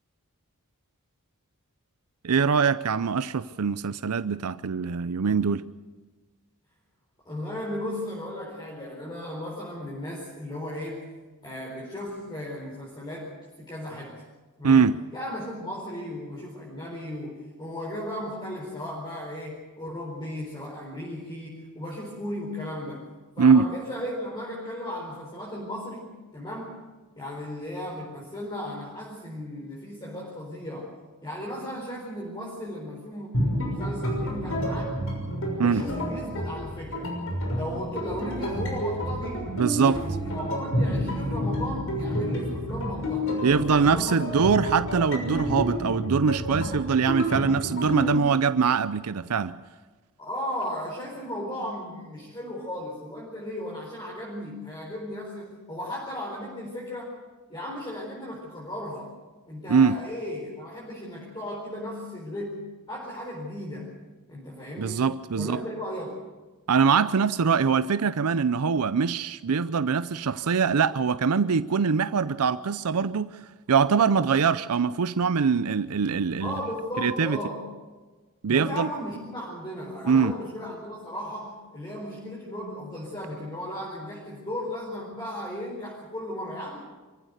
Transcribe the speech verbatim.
ايه رأيك يا عم اشرف في المسلسلات بتاعت اليومين دول؟ والله يعني بص انا اقول لك حاجه، يعني انا مثلا من الناس اللي هو ايه آه بتشوف آه، المسلسلات في كذا حته. تمام، امم. يعني بشوف مصري وبشوف اجنبي و- واجنبي بقى مختلف، سواء بقى ايه اوروبي سواء امريكي، وبشوف كوري والكلام ده. فما امم. اكدبش عليك لما اجي اتكلم على المسلسلات المصري، تمام، يعني اللي هي بتمثلنا، انا حاسس ان في ثبات فظيع. يعني مثلا شايف ان الممثل لما الفيلم مسلسل بينجح معاه، بشوفه امم. بيثبت على الفكره. لو لو نجح وهو بلطجي، بالظبط. بعد عشرين رمضان يعمل لي في افلام بلطجه. يفضل نفس الدور حتى لو الدور هابط او الدور مش كويس، يفضل يعمل فعلا نفس الدور ما دام هو جاب معاه قبل كده فعلا. اه شايف الموضوع م- مش حلو خالص. هو انت ليه وانا عشان عجبني هيعجبني نفس هو؟ حتى لو عجبتني الفكره يا عم مش هتعجبني انك تكررها. انت امم. ايه، انا ما بحبش انك تقعد كده نفس الريتم. هات لي حاجه جديده. انت فاهمني بالظبط ولا انت ايه بالظبط. رايك؟ انا معاك في نفس الرأي. هو الفكرة كمان ان هو مش بيفضل بنفس الشخصية، لا هو كمان بيكون المحور بتاع القصة برضو يعتبر ما اتغيرش او ما فيهوش نوع من اه بالظبط الكرياتيفيتي. اه. ما دي بيفضل. اول مشكله عندنا، يعني اول امم. مشكله عندنا صراحه، اللي هي مشكله اللي هو بيفضل ثابت، اللي هو لا انا نجحت في دور لازم بقى ينجح في كل مره. يا عم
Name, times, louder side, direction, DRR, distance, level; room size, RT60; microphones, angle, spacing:
voice 1, 2.2-5.6 14.6-15.0 23.4-23.7 35.6-35.8 39.6-40.0 43.4-49.6 59.7-60.0 64.8-65.6 66.7-76.5 77.0-77.4 78.4-78.9 80.0-80.3, right 5 dB, 90° right, 13 dB, 0.6 m, -23 dB
voice 2, 7.2-11.1 11.4-14.2 14.6-14.8 15.1-23.1 23.3-26.1 26.3-26.8 27.2-30.9 31.2-35.0 35.6-37.1 37.5-39.5 39.8-44.4 50.2-57.1 57.5-59.1 59.5-62.6 62.9-63.9 64.3-65.1 65.3-66.2 76.4-77.7 78.5-86.8, left 1 dB, 20° left, -4 dB, 4.4 m, -36 dB
sound 1, 33.3-48.1, equal, 65° left, 6.3 m, -30 dB
24.5 x 15.5 x 8.1 m, 1.3 s
head